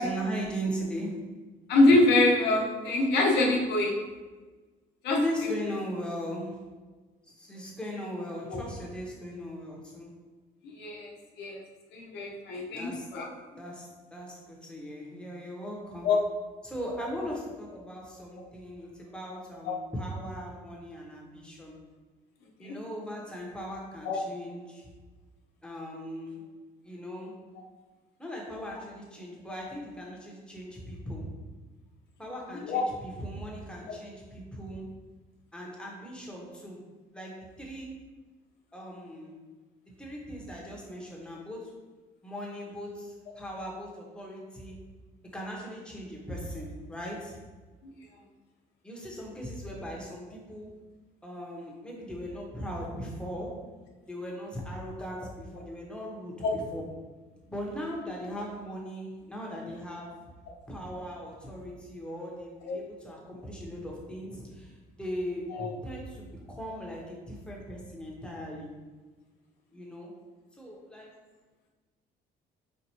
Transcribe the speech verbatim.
And how are you doing today? I'm doing very well. Thank you. How's your day going? Just Today's going going on well. It's going on well. Trust your day's going on well too. Yes, yes, it's going very fine. Thank you That's for that's that's good to hear. Yeah, you're welcome. So I want us to talk about something. It's about um power, money, and ambition. You okay. know, over time, power can change. Um, you know, not like power actually change, but I think it can actually change people. Power can change people, money can change people, and ambition too. Like the three um the three things that I just mentioned now, both money, both power, both authority, it can actually change a person, right? Yeah. You see some cases whereby some people, um maybe they were not proud before, they were not arrogant before, they were not rude before, but now that they have money, now that they have power, authority, or they've been able to accomplish a lot of things, they tend to become like a different person entirely, you know. So like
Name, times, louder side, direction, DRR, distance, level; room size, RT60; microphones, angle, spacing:
voice 1, 0.0-1.4 5.1-6.7 7.3-10.2 12.7-13.1 13.6-16.1 16.6-21.8 22.6-24.9 25.6-26.4 26.8-27.3 28.2-31.4 32.2-34.9 35.5-36.9 37.1-37.9 38.7-39.4 40.0-41.7 42.2-44.8 45.2-47.4 48.8-50.7 51.2-53.7 54.1-56.9 57.4-60.3 60.7-68.7 69.7-70.1 70.5-71.1, equal, 5° left, -3 dB, 1.0 m, -38 dB
voice 2, 1.7-3.9 5.0-5.2 8.5-8.6 10.6-11.1 11.4-11.6 11.9-13.3 16.0-16.2 19.7-19.8 22.6-22.7 24.0-24.2 32.5-32.8 47.8-47.9 56.4-56.5 62.7-62.8 65.5-65.7, left 2 dB, 85° left, -1 dB, 0.9 m, -25 dB
5.4 x 2.5 x 3.0 m, 1.3 s
cardioid pair, 110°, 17 cm